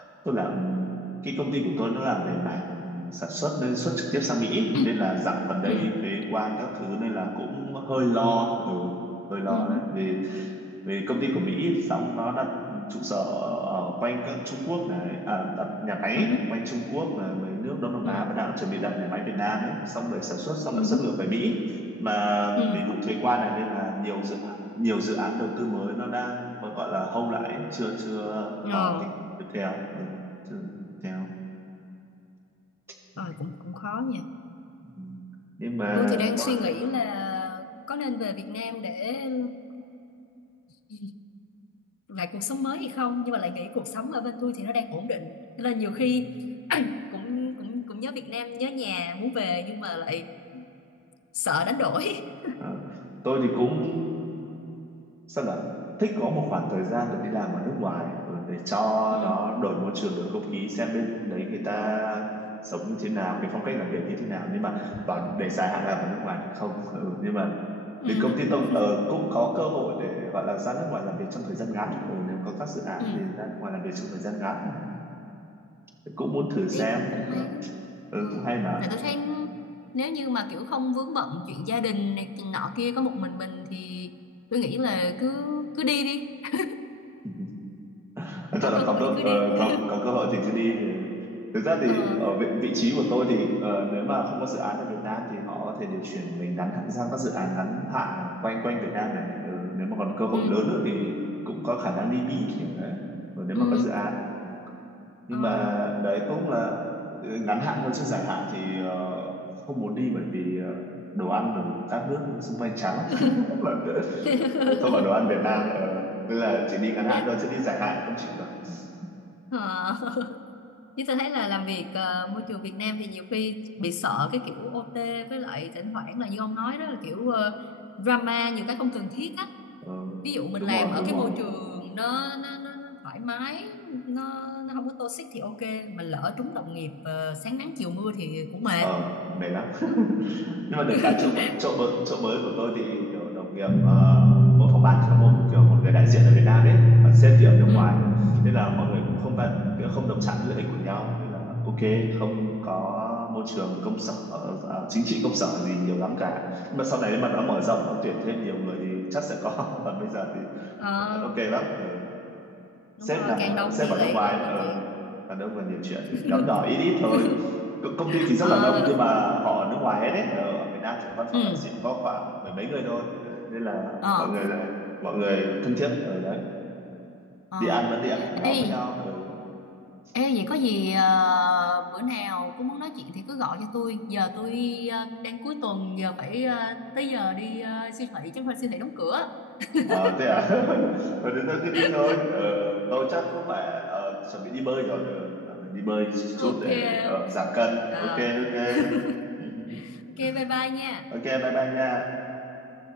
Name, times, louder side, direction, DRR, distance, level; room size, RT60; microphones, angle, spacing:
voice 1, 0.0-8.9 9.3-10.5 10.9-21.6 22.0-28.9 29.4-30.2 30.5-30.7 31.0-31.3 35.0-35.2 35.6-36.5 52.6-52.8 53.2-54.3 55.3-55.6 56.0-62.3 62.6-67.6 68.1-74.9 76.2-77.5 78.1-78.8 87.2-87.5 88.2-91.1 91.5-101.2 101.4-103.0 103.4-104.1 104.4-104.6 105.3-106.8 107.2-109.4 109.7-110.8 111.1-114.3 114.6-118.8 129.8-130.2 130.6-131.4 138.8-148.1 148.4-160.7 161.0-162.1 163.0-164.8 165.3-167.3 167.8-171.3 171.8-174.7 175.0-176.4 177.6-179.4 189.9-198.9 199.4-199.8 200.2-200.3 201.1-202.1, equal, 10° right, 0 dB, 1.7 m, -28 dB
voice 2, 5.6-5.9 9.5-9.9 16.1-16.4 18.0-18.3 20.7-21.1 22.6-22.8 28.6-29.1 33.2-34.3 35.9-39.6 40.9-41.1 42.1-46.3 46.7-50.7 51.4-52.6 59.1-59.4 68.0-68.4 68.7-68.9 73.0-73.3 76.7-77.7 78.2-78.5 78.8-79.6 79.9-84.1 84.5-86.8 88.6-89.8 91.9-92.2 100.3-100.8 103.5-104.0 105.3-105.7 113.0-113.4 114.2-115.1 117.1-117.2 119.5-120.4 121.0-127.6 128.0-129.5 130.2-138.9 139.9-140.0 140.9-141.5 147.7-147.9 160.8-161.4 163.0-164.2 164.6-164.8 166.1-166.5 167.1-167.4 168.1-168.9 171.3-171.6 174.0-174.4 177.5-177.8 178.4-178.8 180.1-189.3 189.6-190.2 191.7-192.2 196.4-197.2 197.9-198.3 198.7-199.2 199.7-201.1, left 5 dB, 80° left, 12 dB, 0.6 m, -28 dB
sound 1, 143.7-152.1, equal, 5° left, 0.9 m, -18 dB
28.0 x 14.0 x 2.9 m, 2.7 s
head